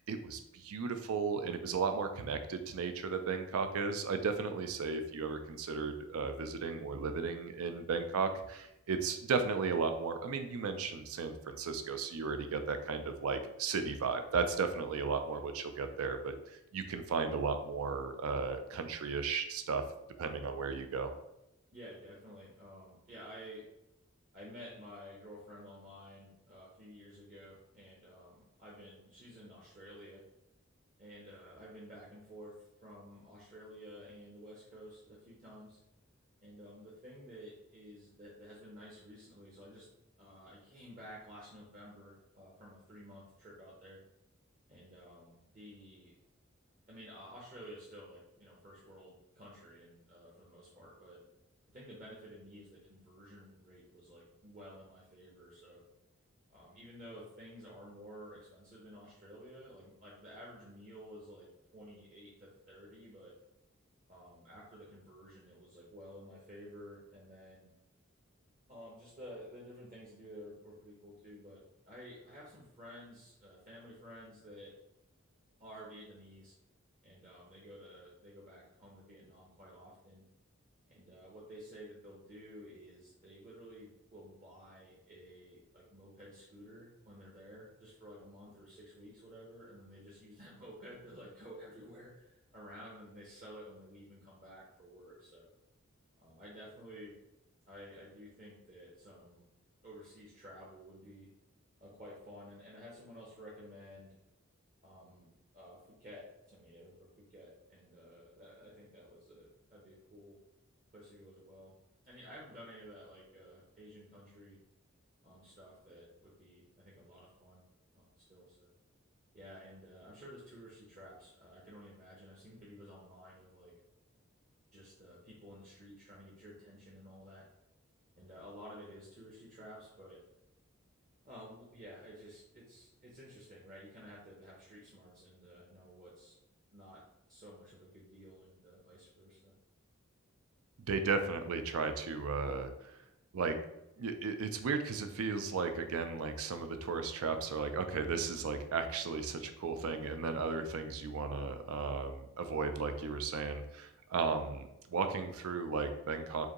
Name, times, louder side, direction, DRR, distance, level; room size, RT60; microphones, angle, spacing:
voice 1, 0.1-19.8 20.2-21.1 140.9-143.0 143.3-143.6 144.0-156.5, right 5 dB, 85° right, 7 dB, 0.4 m, -35 dB
voice 2, 21.7-23.7 24.3-30.2 31.0-35.8 36.4-39.9 40.2-44.0 44.7-46.1 46.9-51.2 51.7-55.8 56.5-63.3 64.1-67.7 68.7-71.6 71.9-74.7 75.6-76.5 77.0-80.2 80.9-95.5 96.2-97.2 97.7-99.4 99.8-101.3 101.8-104.1 104.8-110.4 110.9-111.7 112.0-114.6 115.2-117.6 117.9-118.7 119.3-123.7 124.7-127.5 128.2-130.2 131.2-136.4 136.7-139.5 141.0-141.2, equal, 35° right, -6 dB, 0.8 m, -53 dB
4.7 x 2.6 x 3.0 m, 0.86 s
head